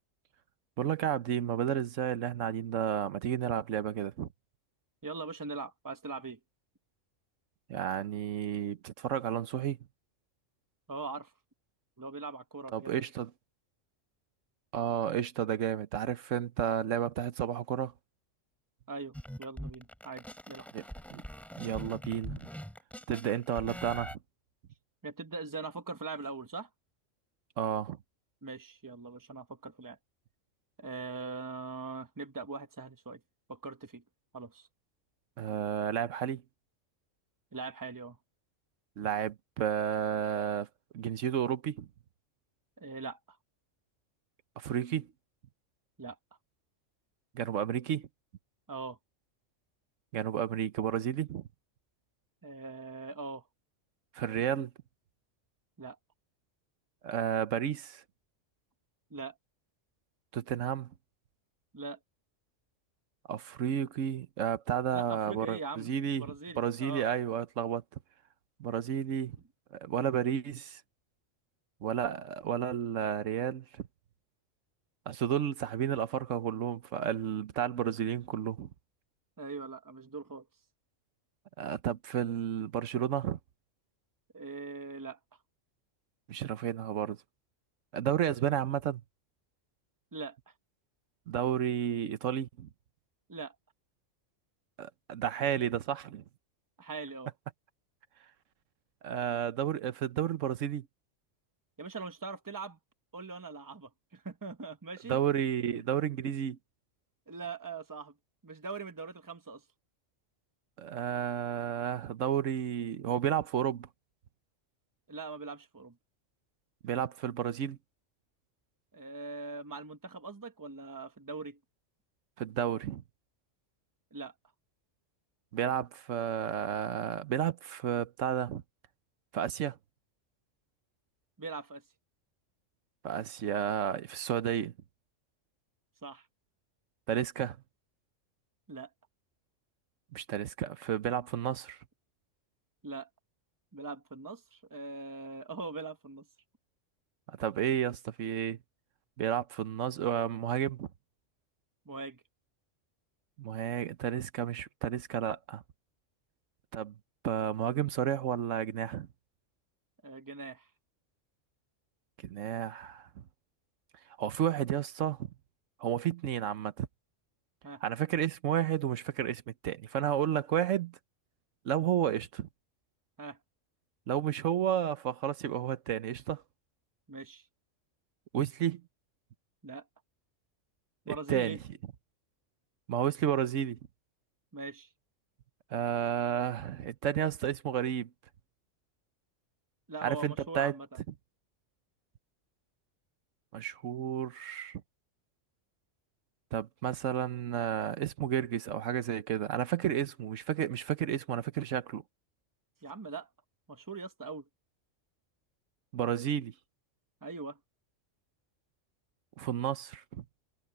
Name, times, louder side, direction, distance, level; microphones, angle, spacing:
voice 1, 0.8-4.3 7.7-9.8 12.7-13.3 14.7-17.9 20.7-20.8 21.1-21.2 21.6-22.5 23.1-24.2 27.6-28.0 35.4-36.4 39.0-40.7 40.9-41.9 44.6-45.1 47.3-48.1 50.1-51.4 54.1-54.7 57.0-58.0 60.3-60.9 63.3-67.8 68.6-69.4 69.8-70.8 71.8-73.9 75.1-78.7 81.6-83.4 86.3-87.2 87.9-89.0 91.3-92.7 94.8-96.2 99.0-100.9 105.1-106.6 110.8-113.9 116.8-117.8 122.4-123.0 125.5-128.6 129.3-129.8 133.0-134.7 137.1-137.6 140.1-141.8 147.3-148.6 149.2-150.9 153.4-155.6 156.7-156.9 157.2-159.1 162.2-163.2 164.2-165.3 165.8-166.9 167.8-171.0 171.6-172.5 174.1-176.4 178.3-178.8 181.1-181.6 182.9-183.8 185.7-188.1 190.0-190.7 193.5-194.8 196.5-202.0 205.9-206.5 209.4-210.2, right 10 dB, 80° right, 1.2 m, -32 dB
voice 2, 5.0-6.4 10.9-11.3 12.0-13.0 18.9-20.7 25.0-26.7 28.4-30.0 30.8-33.2 33.5-34.0 34.3-34.7 37.5-38.2 42.8-43.4 46.0-46.2 48.7-49.0 52.4-53.4 55.8-56.0 59.1-59.3 61.7-62.0 64.9-67.1 79.4-80.5 84.3-85.2 90.1-90.4 93.3-93.5 96.8-97.3 101.8-102.8 103.1-105.2 105.7-105.8 107.3-108.1 108.4-109.6 115.1-116.0 118.9-121.6 124.1-124.3 131.4-131.8 136.0-136.2 138.7-138.9 142.8-143.1 143.7-146.2 151.9-152.2 160.0-160.7 167.6-167.8 173.2-173.4 177.1-177.4 179.6-179.8 181.1-181.6 184.5-184.9 189.9-190.9 202.8-203.3 203.7-204.4 207.2-207.6, right 4 dB, 15° right, 1.0 m, -41 dB
sound 1, 19.1-24.2, equal, ahead, 4.9 m, -43 dB
omnidirectional pair, 1.3 m